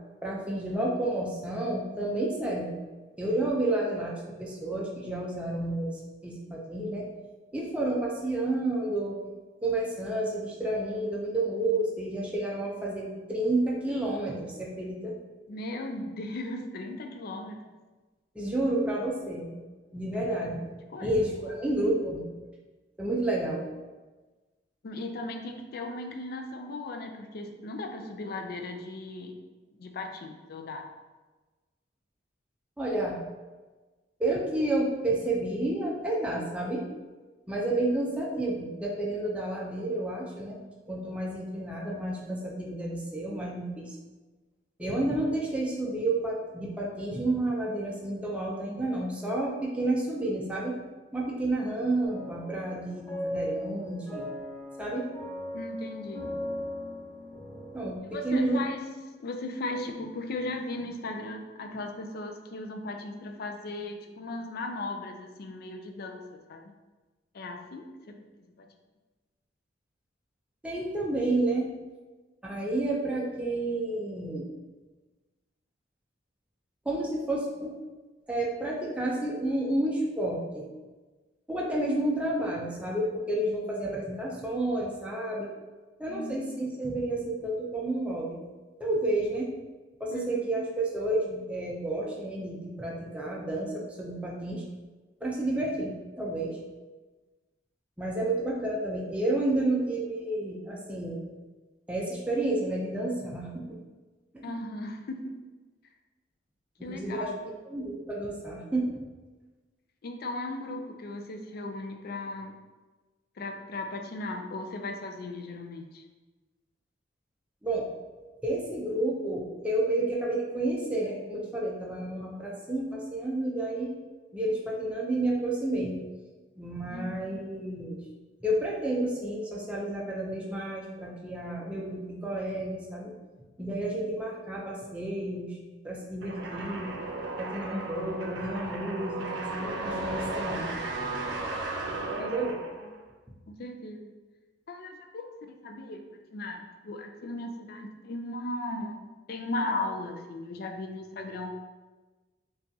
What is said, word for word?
para fins de locomoção também serve. Eu já ouvi lá relatos de pessoas que já usaram esse, esse patins, né? E foram passeando, conversando, se distraindo, ouvindo música, e já chegaram a fazer trinta quilômetros, você acredita? Meu Deus, trinta quilômetros. Juro para você, de verdade. Que E coisa. eles foram em grupo, foi muito legal. E também tem que ter uma inclinação boa, né? Porque não dá pra subir ladeira de, de patins, ou dá? Olha, pelo que eu percebi, até dá, sabe? Mas é bem cansativo, dependendo da ladeira, eu acho, né? Que quanto mais inclinada, mais cansativo deve ser, ou mais difícil. Eu ainda não testei subir o pa- de patins numa ladeira assim tão alta ainda não, só pequenas subidas, sabe? Uma pequena rampa para de, de cadeirante, sabe? Entendi. Pronto, E você pequenos. faz, você faz tipo, porque eu já vi no Instagram aquelas pessoas que usam patins pra fazer tipo umas manobras assim, meio de dança, sabe? É assim que você, que você patina? Tem também, né? Aí é para quem, como se fosse é, praticasse um, um esporte, ou até mesmo um trabalho, sabe? Porque eles vão fazer apresentações, sabe? Eu não sei se serviria assim tanto como um hobby. Talvez, né? Possa ser que as pessoas é, gostem de, de praticar dança sobre patins para se divertir, talvez. Mas é muito bacana também. Eu ainda não tive, assim, essa experiência, né, de dançar. Aham. Que Inclusive, eu acho legal. que tem muito para dançar. Então é um grupo que você se reúne pra, pra, pra patinar, ou você vai sozinha, geralmente? Bom, esse grupo eu meio que acabei de conhecer, né? Como eu te falei, eu estava numa pracinha passeando e daí vi eles patinando e me aproximei. Uhum. Mas eu pretendo sim socializar cada vez mais para criar meu grupo de colegas, sabe? E daí a gente marcar passeios para se divertir, patinar um pouco, ouvir uma música, sabe? Nos finais de semana. Tô super a adorar. Com certeza. É, eu já pensei, sabia, em patinar. Tipo, aqui na minha cidade tem uma, tem uma aula, assim. Eu já vi no Instagram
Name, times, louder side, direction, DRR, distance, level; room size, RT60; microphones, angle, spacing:
voice 1, 0.2-2.8 3.2-7.1 7.5-9.2 9.6-15.1 18.3-19.6 19.9-20.6 21.0-22.2 23.0-23.6 32.8-33.2 34.2-36.8 37.5-40.6 40.9-44.0 44.8-50.8 51.1-54.2 54.8-55.1 57.7-58.6 70.6-71.7 72.4-74.5 76.9-77.7 78.3-80.7 81.5-85.5 86.0-88.4 88.8-89.5 90.0-94.6 95.2-96.6 98.0-101.3 101.9-103.8 104.3-104.5 106.8-109.0 117.6-117.8 118.4-123.9 124.3-126.0 126.6-128.0 128.4-133.1 133.6-135.6 135.8-137.0 137.4-140.8 142.1-142.6, right 1 dB, 5° right, -3 dB, 0.4 m, -30 dB
voice 2, 15.5-17.6 20.3-20.4 20.9-21.2 24.8-29.4 29.7-30.9 55.5-56.3 58.1-66.7 67.3-68.7 86.1-86.5 90.1-90.3 104.4-105.4 106.8-107.5 110.0-112.6 113.4-116.0 126.9-127.1 142.2-142.3 143.5-144.1 144.7-146.0 146.3-151.5, left 2 dB, 55° left, 4 dB, 0.4 m, -37 dB
sound 1, 52.0-58.0, left 1 dB, 15° left, 1.1 m, -37 dB
sound 2, 136.2-143.0, right 2 dB, 70° right, 0.6 m, -35 dB
5.3 x 2.4 x 2.7 m, 1.2 s
head